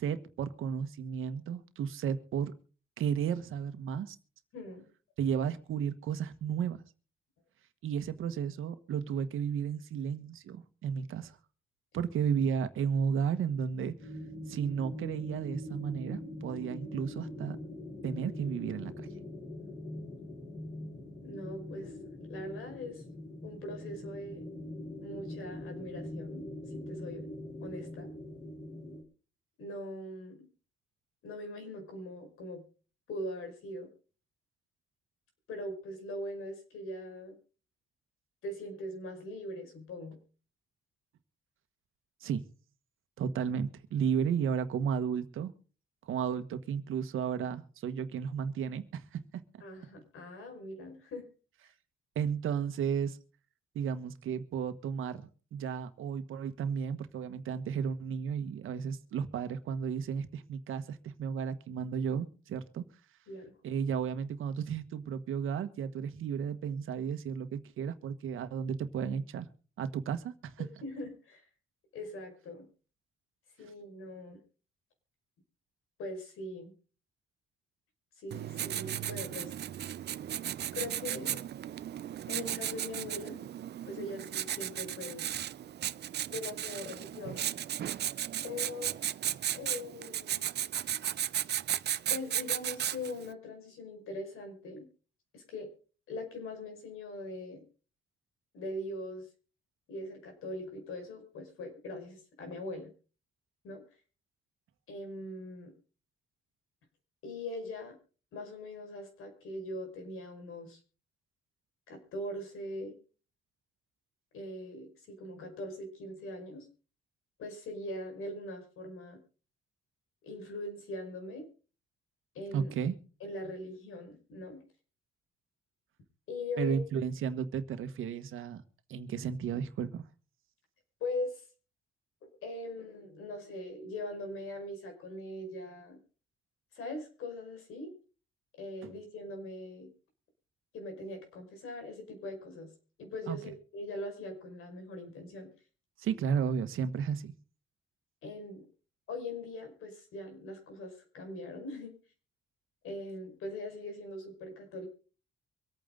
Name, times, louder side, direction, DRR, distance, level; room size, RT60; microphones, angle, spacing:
voice 1, 0.0-2.5 3.0-4.2 5.2-6.8 7.8-11.4 11.9-13.9 14.5-17.6 18.0-19.1 42.2-42.4 43.2-45.5 46.0-49.4 52.1-53.2 53.7-62.8 63.6-69.5 69.8-70.7 122.5-123.0 126.6-128.6 128.9-130.0 143.3-143.4 146.0-147.3, right 7 dB, 75° right, 10 dB, 1.4 m, -33 dB
voice 2, 4.5-4.9 21.2-21.9 22.2-23.0 23.4-24.5 25.0-26.5 26.7-27.3 27.6-28.1 29.6-30.5 31.2-32.6 33.1-33.9 35.5-37.4 38.4-40.2 49.6-51.2 63.3-63.5 70.6-71.4 71.9-72.7 73.6-74.4 76.0-76.7 78.2-79.6 80.7-81.4 82.3-83.4 83.9-85.3 86.3-87.6 88.4-88.9 89.5-90.5 92.1-94.8 95.3-95.7 96.1-97.6 98.5-99.3 99.9-102.9 103.6-103.8 104.9-105.7 107.2-108.0 108.3-110.8 111.9-112.9 114.3-116.7 117.4-119.2 120.2-121.5 122.3-122.7 123.2-124.6 126.3-126.8 131.0-131.5 132.2-136.0 136.7-137.9 138.6-139.9 140.7-142.7 143.0-145.5 148.2-148.7 149.1-151.9 152.8-154.9, left 1 dB, 80° left, 5 dB, 5.3 m, -41 dB
sound 1, 14.0-29.0, left 1 dB, 55° left, 4.8 m, -43 dB
Writing, 78.3-93.3, right 11 dB, 55° right, 0.6 m, -35 dB
24.5 x 8.9 x 3.8 m, 0.37 s
cardioid pair, 105°, 21 cm